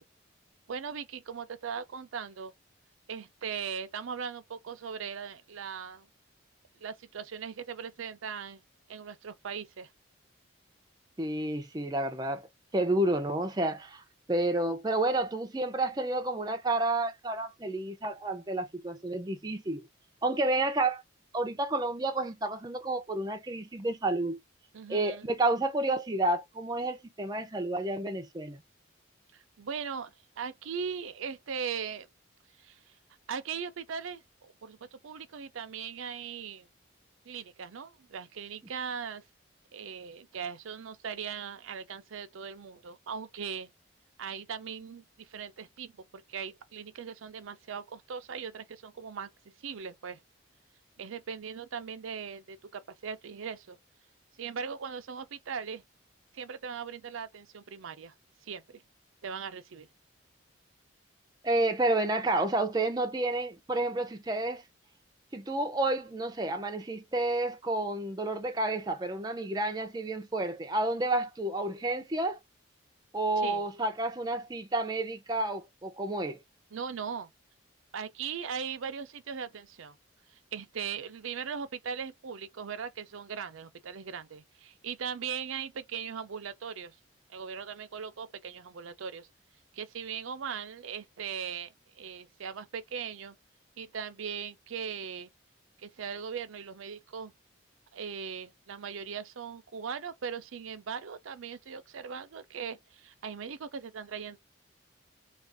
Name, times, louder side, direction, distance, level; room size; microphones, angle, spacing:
voice 1, 0.7-2.5 3.1-6.1 6.8-8.6 8.9-9.9 24.7-25.3 29.3-32.1 32.6-32.8 33.3-36.7 37.3-39.2 39.7-43.7 44.2-49.3 49.6-50.2 51.0-53.8 54.4-55.8 56.3-58.1 58.4-58.8 59.2-59.9 73.4-73.6 76.7-77.3 77.9-80.0 80.3-87.0 87.3-89.3 89.7-93.3 93.8-95.3 95.8-97.3 97.9-104.4, right 6 dB, 80° right, 0.5 m, -39 dB
voice 2, 11.2-12.5 12.7-14.0 14.3-19.8 20.2-21.0 21.3-24.4 24.9-28.6 61.4-64.6 65.3-72.4 73.1-76.4, right 2 dB, 20° right, 0.4 m, -30 dB
2.5 x 2.4 x 3.4 m
head